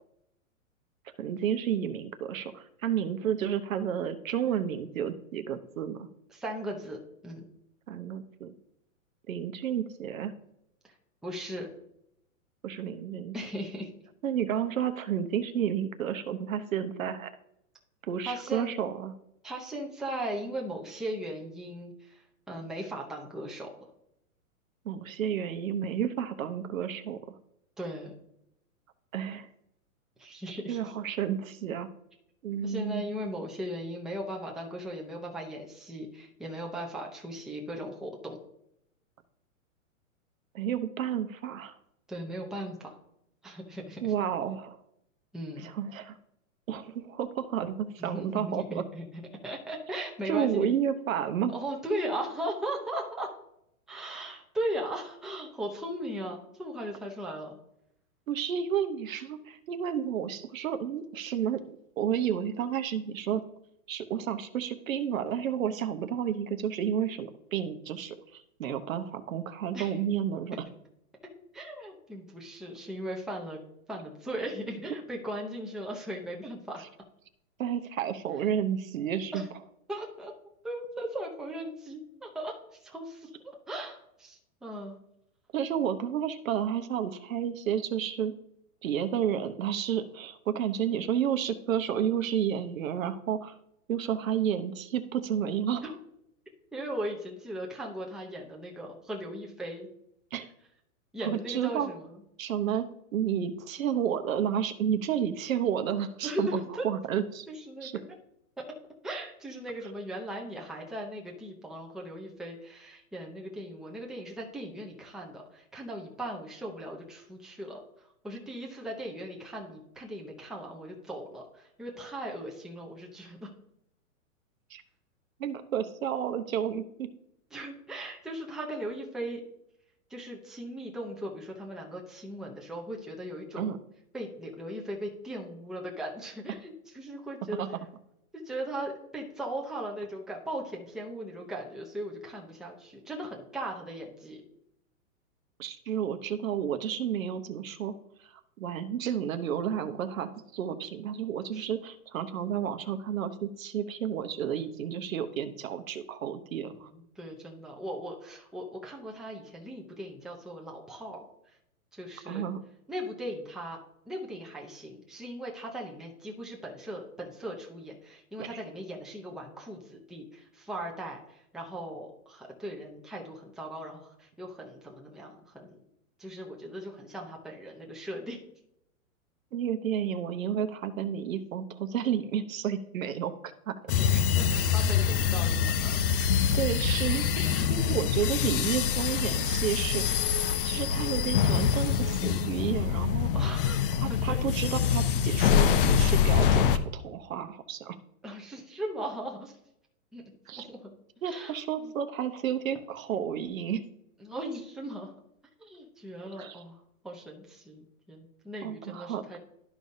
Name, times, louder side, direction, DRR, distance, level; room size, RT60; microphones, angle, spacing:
voice 1, 1.2-6.0 7.9-8.5 9.3-10.3 12.6-13.4 14.2-17.3 18.0-19.1 24.8-27.3 29.1-29.5 30.7-31.9 32.4-33.0 40.5-41.8 44.0-44.8 45.6-46.2 46.7-48.8 50.3-51.5 58.3-63.4 63.9-70.7 77.6-79.5 85.5-88.3 88.8-93.5 93.9-95.9 100.3-100.5 101.2-101.9 102.4-107.5 107.8-108.0 124.7-124.8 125.4-127.1 133.6-133.8 137.5-137.7 145.6-147.9 148.2-148.3 148.6-156.9 162.3-162.6 168.4-168.6 179.5-183.3 183.7-183.8 186.5-190.0 190.6-193.3 194.0-198.0 200.5-200.7 201.2-203.8 206.4-206.6 208.6-209.2, right 9 dB, 70° right, 10 dB, 1.0 m, -31 dB
voice 2, 6.3-7.4 11.2-11.7 13.3-13.9 18.2-18.7 19.4-22.2 22.5-23.7 27.8-28.1 30.2-30.9 32.6-38.4 42.1-42.9 43.4-44.1 45.3-45.7 48.0-50.8 51.5-53.3 53.9-57.5 69.7-70.0 71.5-73.6 73.9-76.9 79.3-79.5 79.9-80.3 80.6-82.5 82.8-85.0 96.7-99.9 101.1-102.2 106.2-106.8 107.5-107.9 108.6-108.7 109.0-117.8 118.2-123.5 127.5-129.4 130.1-133.7 134.1-137.6 138.3-144.4 151.5-151.6 156.9-161.2 161.9-162.4 162.9-163.8 164.1-175.8 176.2-178.4 183.9-186.0 187.4-187.7 193.3-194.4 198.2-199.6 200.1-200.2 200.5-200.8 201.3-201.9 204.2-205.1 205.6-206.8 207.0-209.4, right 1 dB, ahead, -1 dB, 0.7 m, -38 dB
sound 1, 183.9-196.8, left 7 dB, 40° left, 0.6 m, -25 dB
12.5 x 5.0 x 2.7 m, 0.78 s
hypercardioid pair, 150°, 42 cm